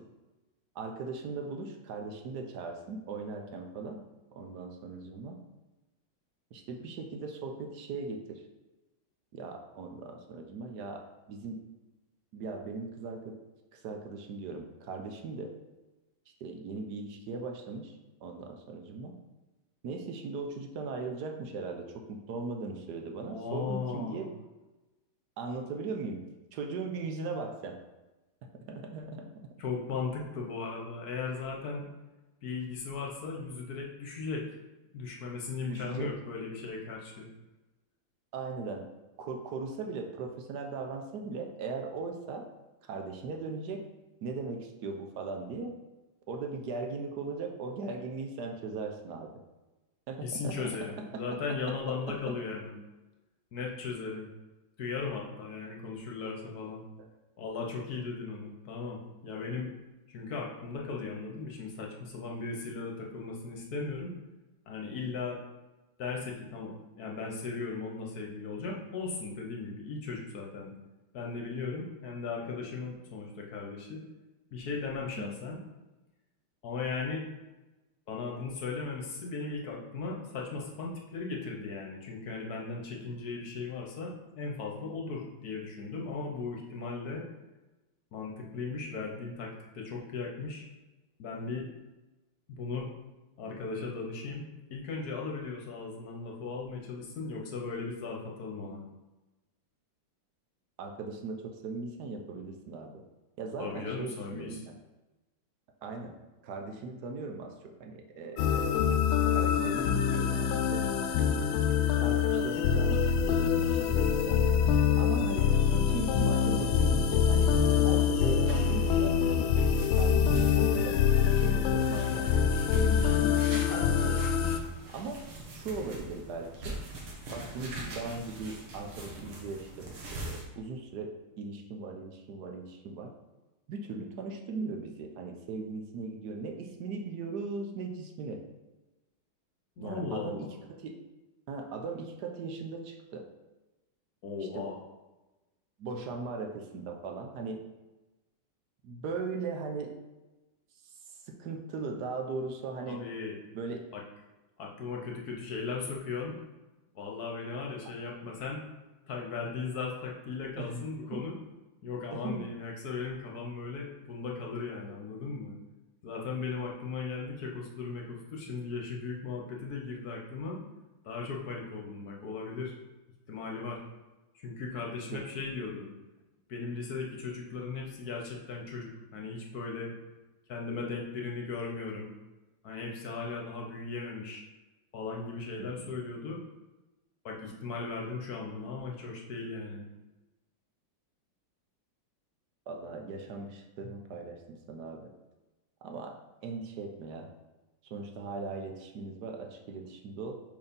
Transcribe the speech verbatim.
Arkadaşınla buluş, kardeşini de çağırsın oynarken falan. Ondan sonracığıma. İşte bir şekilde sohbeti şeye getir. Ya ondan sonracığıma ya bizim ya benim kız, arka- kız arkadaşım diyorum. Kardeşim de işte yeni bir ilişkiye başlamış ondan sonracığıma. Neyse şimdi o çocuktan ayrılacakmış herhalde. Çok mutlu olmadığını söyledi bana. Sordum kim Aa. diye. Anlatabiliyor muyum? Çocuğun bir yüzüne bak sen. Çok mantıklı bu arada. Eğer zaten bir ilgisi varsa yüzü direkt düşecek. Düşmemesinin imkanı yok Düşecek. böyle bir şeye karşı. Aynen. Kor- korusa bile, profesyonel davransa bile eğer oysa kardeşine dönecek. Ne demek istiyor bu falan diye. Orada bir gerginlik olacak. O gerginliği sen çözersin abi. Kesin çözerim. Zaten yan adamda kalıyor yani. Net çözerim. Duyarım hatta yani konuşurlarsa falan. Allah çok iyi dedin onu. Tamam. Ya benim çünkü aklımda kalıyor anladın mı? Şimdi saçma sapan birisiyle de takılmasını istemiyorum. Hani illa derse ki tamam yani ben seviyorum onunla sevgili olacağım. Olsun dediğim gibi iyi çocuk zaten. Ben de biliyorum. Hem de arkadaşımın sonuçta kardeşi. Bir şey demem şahsen. Ama yani bana adını söylememesi benim ilk aklıma saçma sapan tipleri getirdi yani. Çünkü hani benden çekineceği bir şey varsa en fazla odur diye düşündüm. Ama bu ihtimalle mantıklıymış. Verdiğin taktik de çok kıyakmış. Ben bir bunu arkadaşa danışayım. İlk önce alabiliyorsa ağzından lafı almaya çalışsın yoksa böyle bir zarf atalım ona. Arkadaşınla çok samimiysen yapabilirsin abi. Ya Tabii zaten canım şey düşünüyorum samimiyiz. ben. Aynen. Kardeşini tanıyorum az çok. Hani e, karakterini biliyorum az çok. Belki işte beklenmiş bir ilişkideyse. Ama hani ikinci ihtimalle de diyorum ki hani belki de evlendiği sırada kardeşini çok beğenmiş. Çocuğu çok fazla sevmiş değil. Ayrıca. Ama şu olabilir belki. Bak bunu daha önce bir arkadaşımızla yaşadım. Ee, uzun süre ilişkin var, ilişkin var, ilişkin var. Bir türlü tanıştırmıyor bizi. Hani sevgilisine gidiyor. Ne ismini biliyoruz ne cismini. Yani Allah adam Allah. iki katı ha, adam iki katı yaşında çıktı. İşte Oha. boşanma arifesinde falan. Hani böyle hani sıkıntılı daha doğrusu hani Abi böyle bak aklıma kötü kötü şeyler sokuyorsun. Vallahi beni var ya şey yapma sen tak verdiğin zarf taktiğiyle kalsın bu konu. Yok aman diyeyim yoksa benim kafam böyle bunda kalır yani anladın mı? Zaten benim aklıma geldi kekostur mekostur şimdi yaşı büyük muhabbeti de girdi aklıma. Daha çok panik oldum bak olabilir ihtimali var. Çünkü kardeşim hep şey diyordu. Benim lisedeki çocukların hepsi gerçekten çocuk. Hani hiç böyle kendime denk birini görmüyorum. Hani hepsi hala daha büyüyememiş falan gibi şeyler söylüyordu. Bak ihtimal verdim şu an buna ama hiç hoş değil yani. valla yaşanmışlıklarımı paylaştım sana abi. Ama endişe etme ya. Sonuçta hala iletişiminiz var. Açık iletişimde ol.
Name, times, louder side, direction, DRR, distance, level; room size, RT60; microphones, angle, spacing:
voice 1, 0.7-4.0 4.4-5.4 6.5-8.4 9.3-11.0 11.3-11.6 12.3-13.3 13.7-15.5 16.4-17.9 18.2-19.1 19.8-24.3 25.4-26.2 26.5-27.8 28.7-29.3 35.7-36.1 38.3-38.9 39.2-42.5 42.9-43.8 44.2-45.7 46.3-49.3 50.1-50.6 57.0-57.1 75.2-75.3 100.8-103.0 103.4-104.7 105.8-106.1 106.4-108.8 109.3-110.9 112.0-114.4 115.0-117.5 117.8-119.5 119.9-121.0 121.4-122.4 122.7-124.2 124.9-125.2 125.5-126.8 127.3-133.1 133.7-138.4 139.8-140.5 140.8-140.9 141.5-143.3 144.5-144.7 145.8-147.6 148.8-149.9 151.3-153.1 153.5-153.9 160.6-161.2 162.1-162.4 175.1-175.3 185.6-185.9 192.7-195.1 195.8-196.2 196.4-197.3 197.8-200.4, right 4 dB, 65° right, 3 dB, 1.1 m, -38 dB
voice 2, 23.3-24.2 29.6-31.9 32.4-34.5 34.9-37.3 50.2-52.8 53.5-54.3 54.8-56.8 57.4-59.8 60.1-64.1 64.7-65.4 66.0-70.7 71.1-74.0 74.5-75.6 76.6-77.3 78.1-87.3 88.1-90.7 91.2-91.8 92.5-92.9 93.4-94.4 94.7-98.8 103.6-104.6 139.8-140.5 144.2-144.8 152.8-153.4 153.9-154.0 154.6-156.4 156.9-158.6 159.1-161.4 161.8-165.6 166.0-170.6 171.0-172.8 173.3-173.8 174.3-175.9 176.5-179.9 180.5-182.1 182.6-184.4 184.9-186.4 187.2-189.9, left 4 dB, 55° left, -1 dB, 1.3 m, -37 dB
sound 1, 108.4-124.6, left 7 dB, 80° left, 1.3 m, -25 dB
sound 2, 118.4-130.4, right 2 dB, 85° right, 2.3 m, -44 dB
5.2 x 4.7 x 5.3 m, 1.1 s
omnidirectional pair, 2.3 m